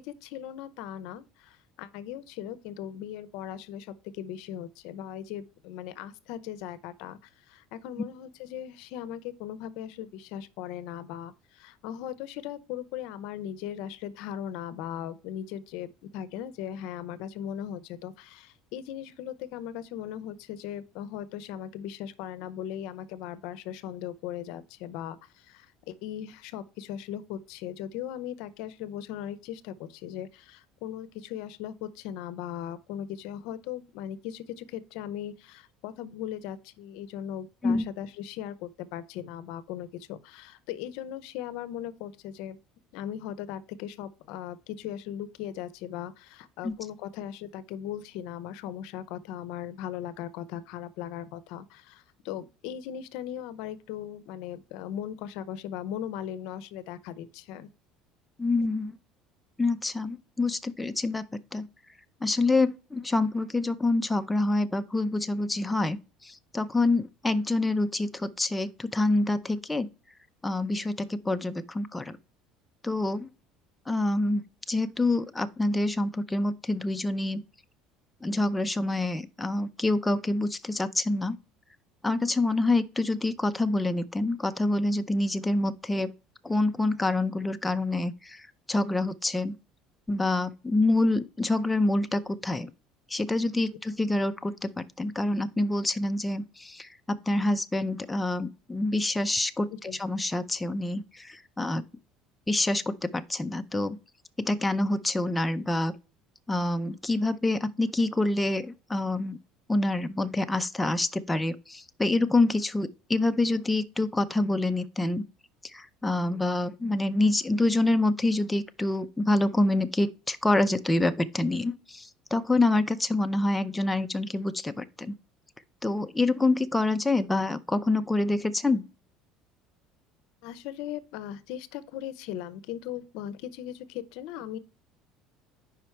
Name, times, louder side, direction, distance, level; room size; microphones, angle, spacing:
voice 1, 0.0-42.6 42.9-57.7 99.7-100.0 130.4-134.6, left 10 dB, 75° left, 0.6 m, -38 dB
voice 2, 58.4-59.0 59.6-61.2 61.5-61.7 62.2-69.9 70.4-72.2 72.8-73.3 73.9-77.4 78.2-81.4 82.0-86.1 86.4-89.6 90.1-92.7 93.1-101.8 102.5-104.0 104.4-105.9 106.5-109.4 109.7-115.2 115.6-125.2 125.8-128.8, left 2 dB, 10° left, 0.5 m, -27 dB
5.1 x 4.5 x 4.4 m
supercardioid pair, 100°, 0 cm